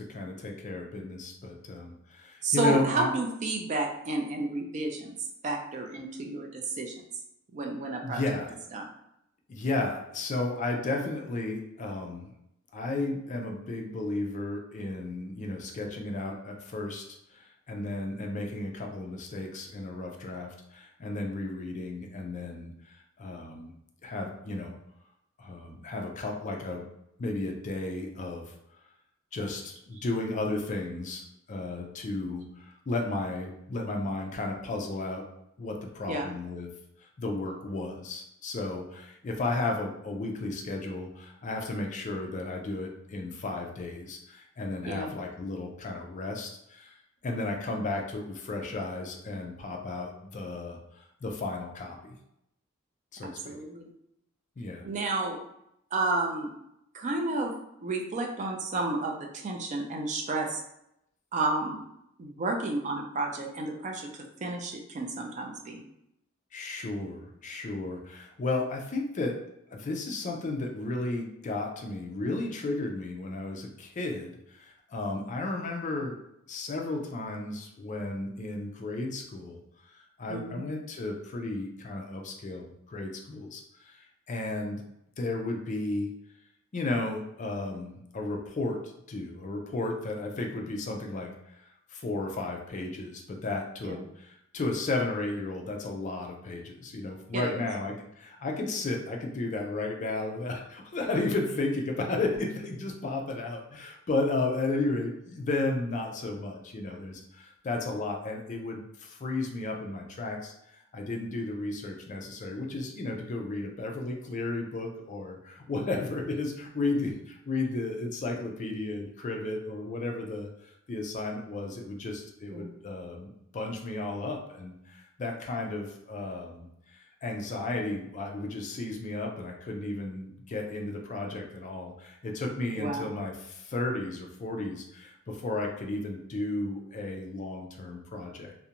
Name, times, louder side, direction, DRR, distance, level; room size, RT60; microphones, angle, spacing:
voice 1, 0.0-3.1 8.0-8.5 9.5-12.3 12.7-23.7 24.0-24.7 25.4-26.9 27.2-28.5 29.3-31.2 31.5-35.2 35.6-36.7 37.0-47.0 47.2-52.2 53.1-53.6 54.6-54.9 66.5-69.4 69.7-76.2 76.5-79.6 79.9-84.8 85.2-86.1 86.7-138.5, left 2 dB, 35° left, 1 dB, 0.4 m, -34 dB
voice 2, 2.4-5.1 5.4-6.9 7.5-8.2 8.7-8.9 36.1-36.3 44.9-45.1 53.2-53.9 54.8-55.4 55.9-56.5 56.9-57.5 57.8-60.6 61.3-61.8 62.2-64.1 64.4-65.8 80.3-80.6 93.8-94.0 97.3-97.6 122.5-122.7 132.8-133.1, right 2 dB, 35° right, 2 dB, 0.4 m, -31 dB
2.5 x 2.1 x 2.8 m, 0.79 s
head